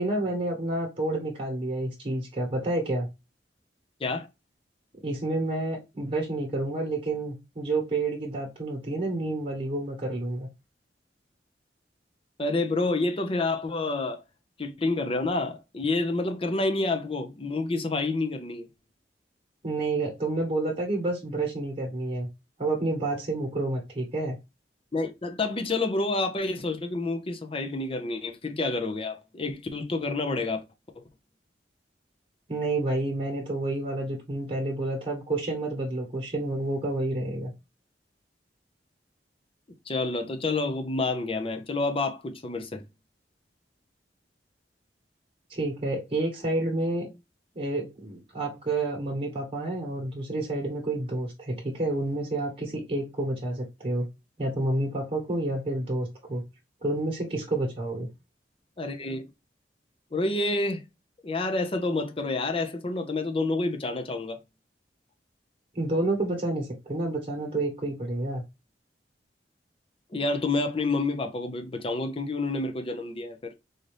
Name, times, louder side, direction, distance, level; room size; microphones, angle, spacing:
voice 1, 0.0-3.1 5.0-10.5 19.6-22.3 22.6-24.4 32.5-37.5 45.5-47.1 47.5-54.1 54.4-56.4 56.8-58.1 65.7-68.4, right 2 dB, 35° right, 1.1 m, -29 dB
voice 2, 12.4-14.2 14.6-18.6 24.9-30.6 39.9-42.8 58.8-59.3 60.1-60.8 61.2-64.4 70.1-73.5, left 2 dB, 30° left, 0.6 m, -28 dB
3.9 x 2.7 x 3.2 m
head